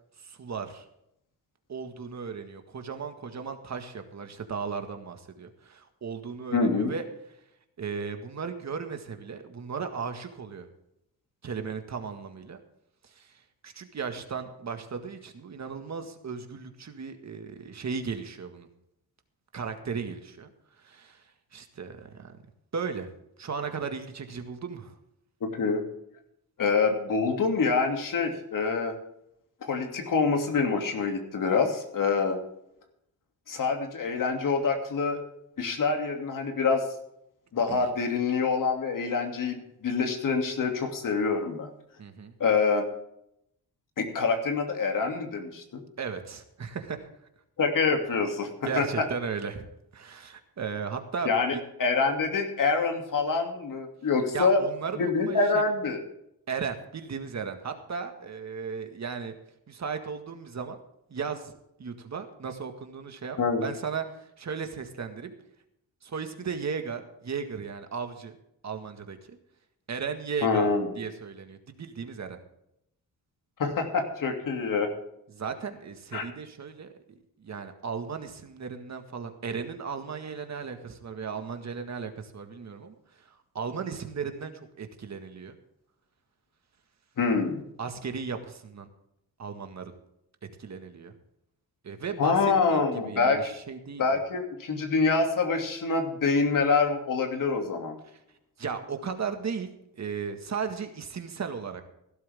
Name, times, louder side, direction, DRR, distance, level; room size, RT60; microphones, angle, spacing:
voice 1, 0.2-0.9 1.7-7.1 7.8-10.7 11.4-12.6 13.0-13.3 13.6-18.7 19.5-20.5 20.8-21.2 21.5-22.4 22.7-23.1 23.4-25.0 37.7-37.9 42.0-42.3 46.0-47.1 48.7-49.7 49.9-51.6 54.3-55.6 56.5-59.4 59.7-60.8 61.1-61.5 61.8-65.3 66.0-68.4 68.6-69.4 69.9-70.7 71.0-72.4 75.3-83.0 83.3-84.5 84.8-85.6 87.8-88.9 89.4-89.9 90.6-91.1 91.8-94.2 98.1-98.2 98.6-101.8, right 6 dB, 45° right, 6 dB, 1.8 m, -36 dB
voice 2, 6.5-6.9 25.5-25.8 26.6-28.9 29.6-32.4 33.5-35.2 35.6-36.8 37.5-41.7 42.4-42.9 44.0-45.8 47.6-48.5 48.8-48.9 51.2-54.6 55.0-56.0 63.4-63.7 70.4-70.9 73.6-74.9 76.1-76.2 87.2-87.6 92.2-93.4 94.0-98.0, left 4 dB, 60° left, 4 dB, 2.7 m, -26 dB
17.0 x 12.0 x 3.6 m, 0.78 s
cardioid pair, 115°, 37 cm